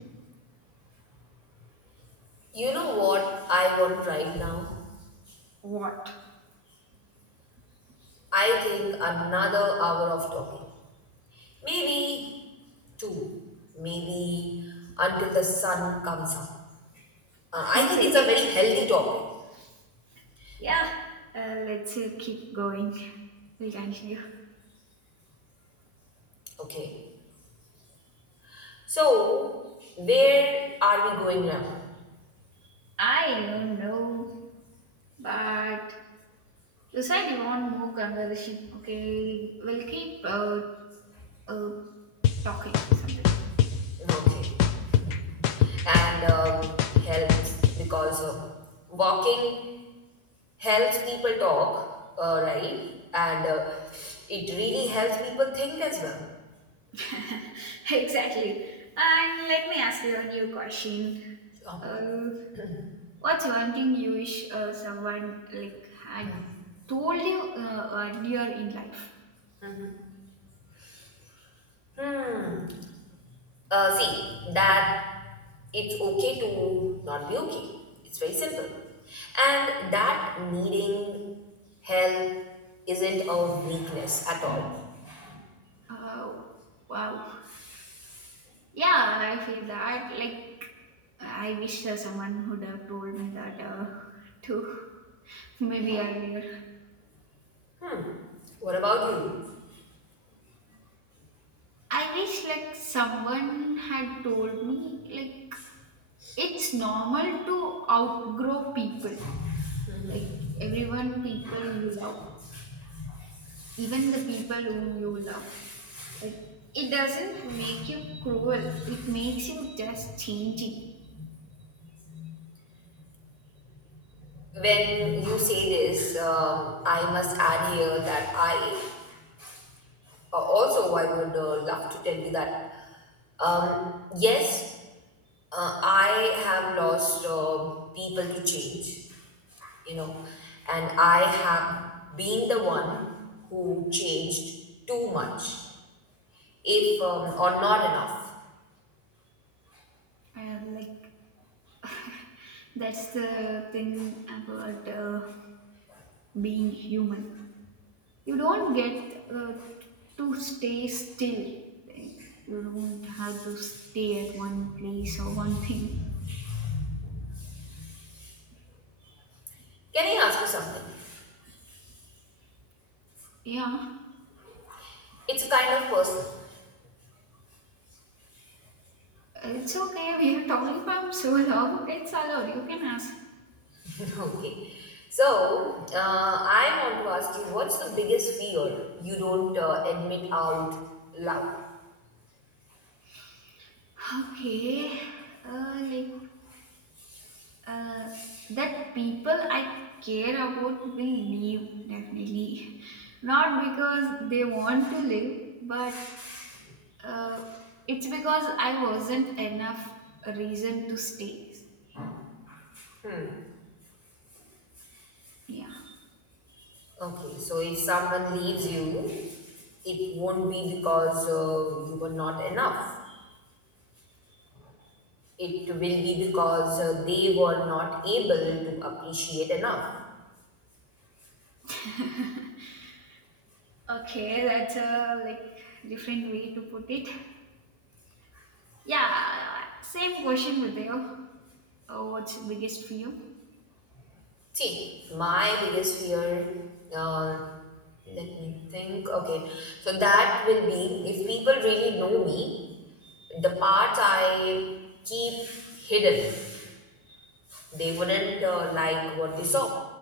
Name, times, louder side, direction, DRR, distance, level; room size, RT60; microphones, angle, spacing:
voice 1, 2.5-4.7 8.3-10.6 11.6-12.3 13.0-13.3 13.7-16.5 17.5-19.2 20.4-20.6 26.6-26.9 28.5-29.6 29.8-31.7 44.0-44.5 44.9-48.4 48.9-49.6 50.6-51.9 52.2-52.8 53.1-56.2 61.6-61.9 62.6-62.8 66.2-66.4 69.6-69.9 70.8-71.0 72.0-72.7 73.7-75.0 75.7-77.7 78.1-78.7 79.1-81.2 81.8-82.3 82.9-84.8 85.1-85.4 87.6-88.1 95.9-96.0 97.8-98.1 98.6-99.4 106.2-106.4 109.2-110.7 111.5-111.8 112.5-113.3 113.6-114.1 115.5-116.3 117.5-117.8 118.6-118.7 121.2-121.3 122.0-122.3 124.5-129.6 130.3-132.9 133.4-133.9 134.1-134.6 135.5-139.0 139.6-141.8 142.1-143.1 143.5-144.4 144.9-145.6 146.6-148.2 162.2-162.3 163.2-163.3 165.0-165.6 166.2-167.9 168.2-168.3 169.9-171.2 174.7-176.3 183.8-190.7 191.1-191.5 198.1-198.5 205.9-206.6 211.9-212.2 212.5-213.3 217.0-219.4 219.8-222.8 225.4-229.9 244.5-244.8 245.1-246.5 246.9-247.4 248.1-252.6 253.3-254.7 255.1-256.7 257.5-259.7, left 2 dB, 20° left, 1 dB, 5.3 m, -27 dB
voice 2, 5.6-6.2 17.5-18.3 19.5-19.7 20.6-21.1 21.3-23.2 23.6-24.3 33.0-34.3 35.2-36.0 36.9-40.6 41.5-41.7 42.4-43.3 56.9-61.4 61.8-62.3 63.2-66.3 66.9-69.1 85.9-86.4 86.9-87.5 88.7-90.3 90.6-90.7 91.2-94.9 95.3-96.6 101.9-105.6 106.4-109.3 110.1-110.3 110.5-112.2 113.8-115.5 116.2-116.4 116.7-120.8 150.3-150.9 151.8-155.3 156.3-157.2 158.3-159.6 160.2-161.5 161.9-162.1 162.5-165.9 169.0-169.1 173.4-173.9 179.3-183.2 193.1-193.7 194.0-196.1 197.6-198.1 198.5-199.7 200.0-205.9 207.0-207.4 207.9-209.9 210.2-211.4 215.5-216.0 216.6-216.7 223.1-223.2 231.6-233.2 233.9-237.3 238.8-241.2 241.9-243.2 253.0-253.4 257.1-257.2, right 3 dB, 65° right, 1 dB, 3.0 m, -30 dB
sound 1, 42.2-42.3 42.7-43.7 44.1-45.2 45.4-47.7, left 9 dB, 65° left, 1.4 m, -22 dB
25.5 x 22.5 x 4.8 m, 1.1 s
omnidirectional pair, 1.9 m